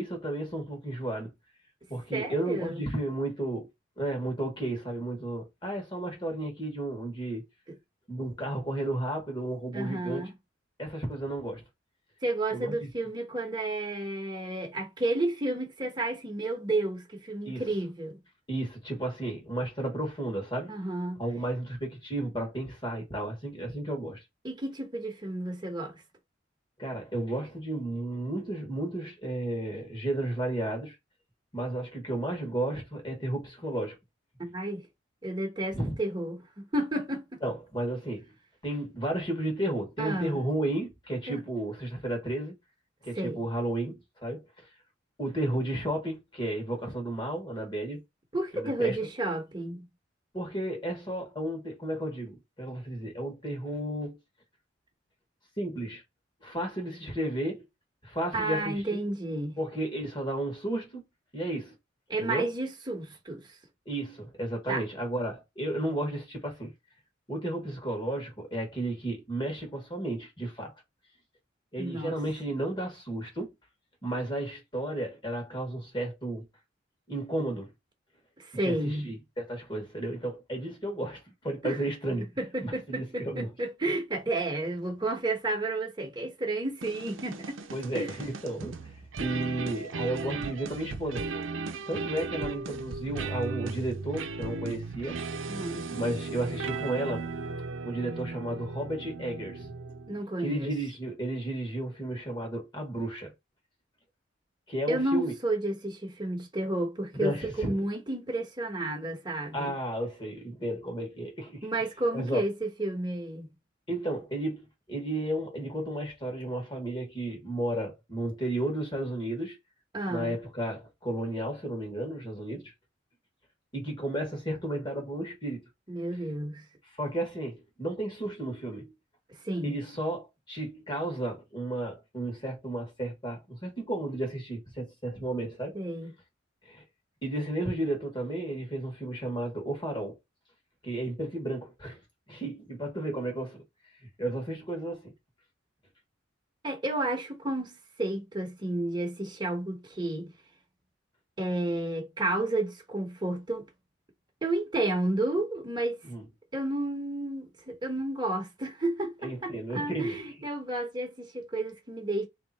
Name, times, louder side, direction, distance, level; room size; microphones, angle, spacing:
voice 1, 0.0-1.3 1.9-3.7 4.0-7.4 8.1-10.2 10.8-11.6 12.5-12.7 17.4-17.6 18.5-20.7 21.2-24.2 26.8-30.9 31.5-34.0 35.7-35.9 37.4-38.3 38.6-42.5 43.0-44.7 45.2-48.0 48.5-49.0 50.3-54.2 55.6-56.0 56.4-57.6 58.0-59.0 59.6-61.0 61.3-61.7 62.2-62.5 63.8-66.7 67.3-70.7 71.7-73.5 74.0-76.4 77.1-77.7 78.5-82.3 82.6-83.5 87.7-91.2 91.8-95.2 95.9-97.3 97.8-99.7 100.4-103.3 104.7-105.3 107.1-107.8 109.5-111.7 112.1-112.4 113.9-119.6 120.1-122.7 123.7-125.6 127.0-128.9 129.6-135.8 136.6-136.8 137.2-140.2 140.8-142.0 142.3-143.6 144.2-145.1 156.0-156.2 159.2-160.2, right 1 dB, 25° left, 1.6 m, -33 dB
voice 2, 2.1-2.8 9.7-10.3 12.2-18.2 20.7-21.2 24.4-26.0 34.5-34.9 35.2-36.4 36.7-37.4 40.0-40.4 41.3-41.4 43.1-43.4 48.3-49.8 58.3-59.6 62.1-63.6 64.7-64.8 71.8-72.2 78.4-79.1 81.6-81.8 82.4-87.6 87.9-88.1 95.5-95.9 100.1-100.7 104.9-109.7 111.6-113.5 119.9-120.3 125.9-126.6 129.3-129.8 135.7-136.1 146.6-150.3 151.4-153.7 154.4-156.0 156.5-162.3, right 2 dB, 25° right, 1.2 m, -31 dB
sound 1, 86.8-100.3, right 4 dB, 85° right, 0.6 m, -36 dB
3.4 x 2.9 x 4.1 m
head